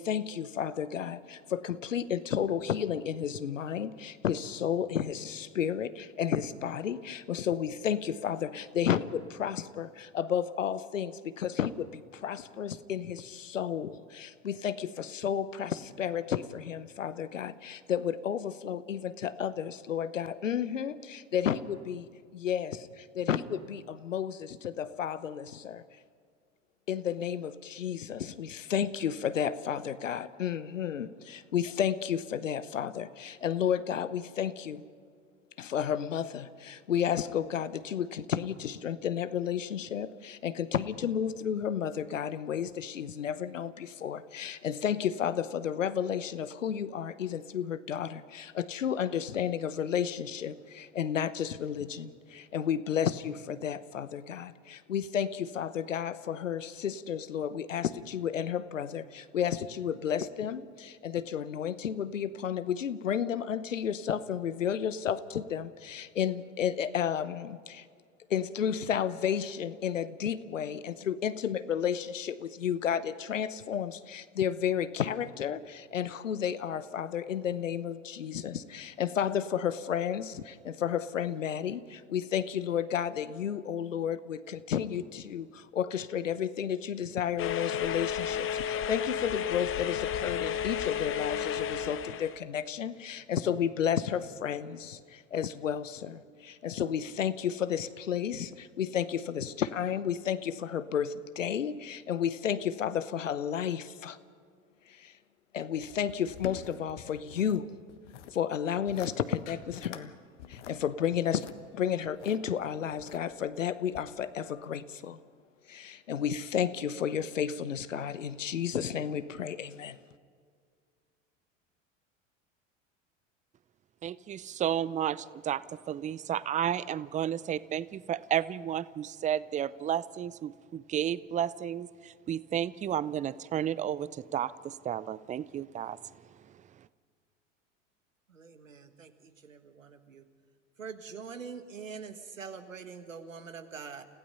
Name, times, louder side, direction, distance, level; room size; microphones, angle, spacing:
voice 1, 0.0-22.1 22.3-25.8 26.9-34.8 35.6-67.9 68.3-104.2 104.9-105.1 105.5-107.8 108.3-110.1 110.5-111.5 111.7-115.2 115.7-120.0, left 8 dB, 80° left, 0.9 m, -32 dB
sound 1, 87.4-92.4, left 8 dB, 35° left, 1.0 m, -32 dB
sound 2, 105.7-107.6 107.9-108.4 108.7-109.1 109.5-110.0 110.4-112.4 112.9-113.5 113.9-114.0, left 10 dB, 65° left, 1.4 m, -46 dB
voice 2, 124.0-136.0 136.5-136.6, right 10 dB, 20° right, 0.5 m, -32 dB
voice 3, 138.4-139.1 139.4-140.2 140.8-144.0, right 5 dB, 85° right, 1.6 m, -44 dB
30.0 x 16.0 x 5.6 m
figure-of-eight pair, 80°, 38 cm